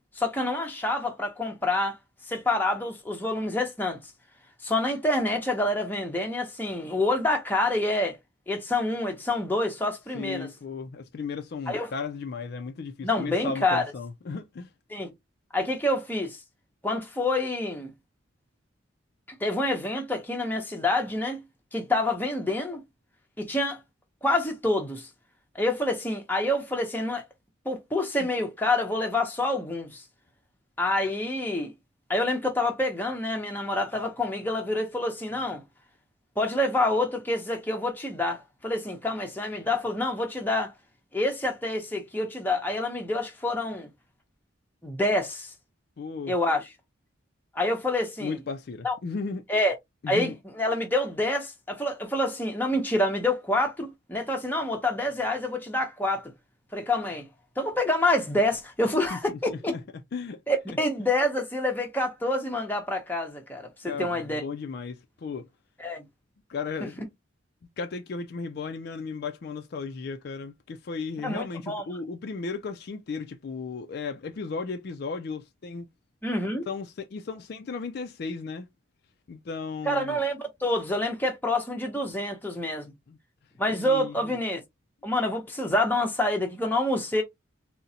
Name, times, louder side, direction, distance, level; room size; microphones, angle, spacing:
voice 1, 0.2-2.0 2.3-4.0 4.6-8.2 8.5-10.5 11.7-11.9 13.0-13.8 14.9-15.1 15.5-16.4 16.8-17.9 19.4-21.4 21.7-22.8 23.4-23.8 24.2-25.1 25.5-27.2 27.6-30.0 30.8-31.7 32.1-35.6 36.4-40.7 41.1-43.9 44.8-45.5 46.3-46.6 47.5-48.4 48.8-49.0 49.5-49.7 50.1-50.3 50.6-56.3 56.7-57.3 57.6-59.8 60.5-64.4 65.8-66.0 71.2-71.8 76.2-76.7 79.8-82.9 83.6-84.6 85.0-87.2, left 1 dB, 10° left, 0.7 m, -27 dB
voice 2, 10.1-14.7 28.2-28.3 46.0-46.3 48.2-49.4 50.0-50.4 59.1-59.8 60.1-60.4 60.7-60.8 63.8-65.5 66.5-67.0 67.8-75.9 76.7-78.7 79.3-80.2 83.1-83.2 83.7-84.2, left 4 dB, 50° left, 0.3 m, -35 dB
3.8 x 2.1 x 2.7 m
head